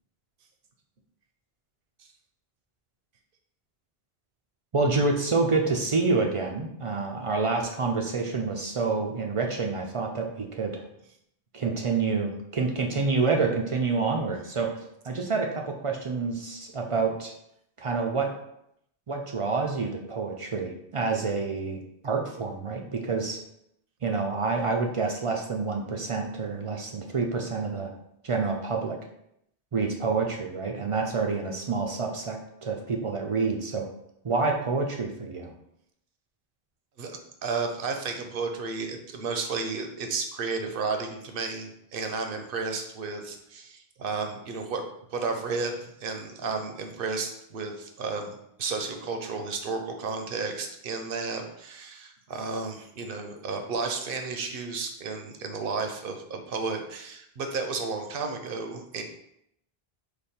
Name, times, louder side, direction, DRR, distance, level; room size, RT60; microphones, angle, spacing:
voice 1, 4.7-10.8 11.5-14.7 15.1-17.3 17.8-18.3 19.1-23.4 24.0-27.9 28.2-29.0 29.7-33.9 34.2-35.5, right 4 dB, 45° right, 2 dB, 0.4 m, -28 dB
voice 2, 37.0-44.8 45.1-59.0, right 4 dB, 65° right, 5 dB, 0.8 m, -32 dB
5.0 x 2.3 x 4.2 m, 0.77 s
omnidirectional pair, 1.0 m